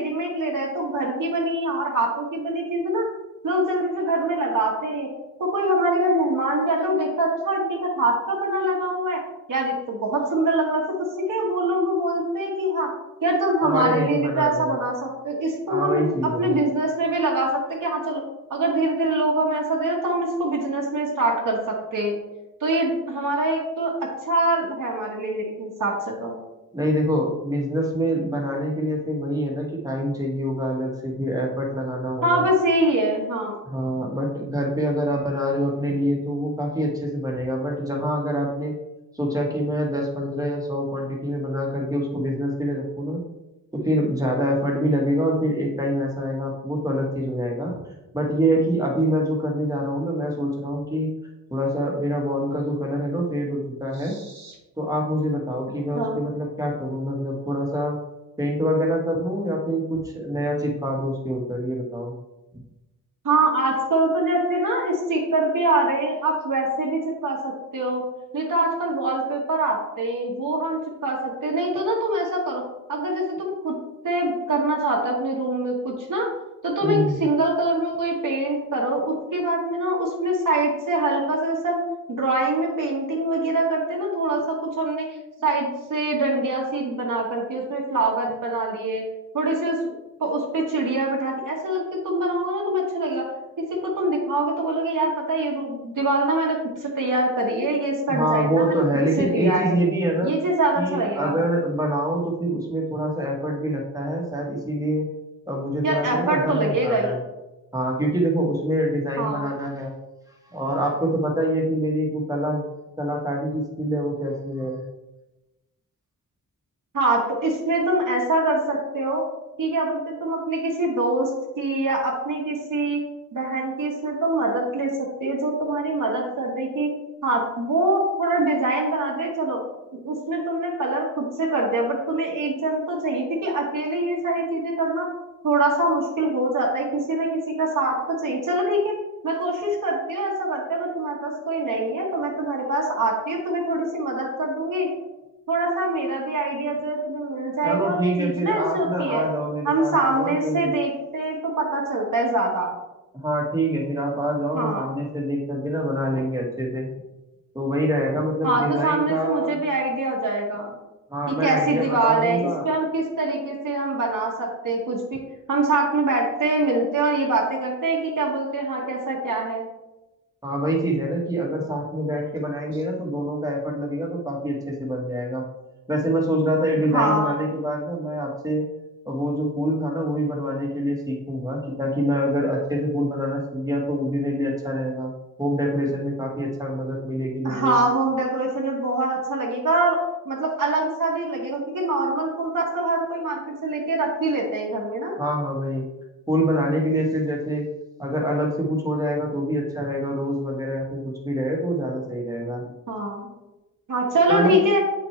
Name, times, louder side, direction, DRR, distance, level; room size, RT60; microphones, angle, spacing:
voice 1, 0.0-3.1 3.4-5.1 5.4-9.2 9.5-12.9 13.2-18.2 18.5-22.2 22.6-26.4 32.2-33.6 54.0-54.5 55.9-56.2 63.2-68.0 68.3-72.6 72.9-73.8 74.0-76.3 76.6-81.8 82.1-85.1 85.4-89.0 89.3-93.3 93.6-98.8 99.2-99.8 100.2-101.4 105.8-107.2 109.2-109.5 116.9-119.2 119.6-123.0 123.3-126.9 127.2-129.6 130.0-135.1 135.4-138.9 139.2-144.9 145.5-149.2 149.6-152.7 154.5-154.9 158.4-160.8 161.3-165.2 165.5-169.7 176.9-177.3 187.4-190.0 190.2-195.2 202.9-203.3 203.9-204.8, right 2 dB, 60° right, -2 dB, 1.6 m, -24 dB
voice 2, 13.6-14.7 15.7-16.6 26.7-32.4 33.6-38.7 39.1-43.2 43.8-47.7 48.1-51.1 51.5-54.1 54.8-58.0 58.4-62.1 76.8-77.2 98.1-100.3 100.7-105.1 105.5-107.2 107.7-110.0 110.5-112.7 113.0-114.8 147.6-150.7 153.1-156.9 157.5-159.6 161.1-162.7 170.4-175.4 175.9-178.7 179.0-185.1 185.4-187.7 195.2-195.8 196.3-197.6 198.0-202.6 204.3-204.6, equal, 10° right, -1 dB, 1.6 m, -25 dB
8.1 x 6.0 x 3.3 m, 1.0 s
wide cardioid pair, 120°, 35 cm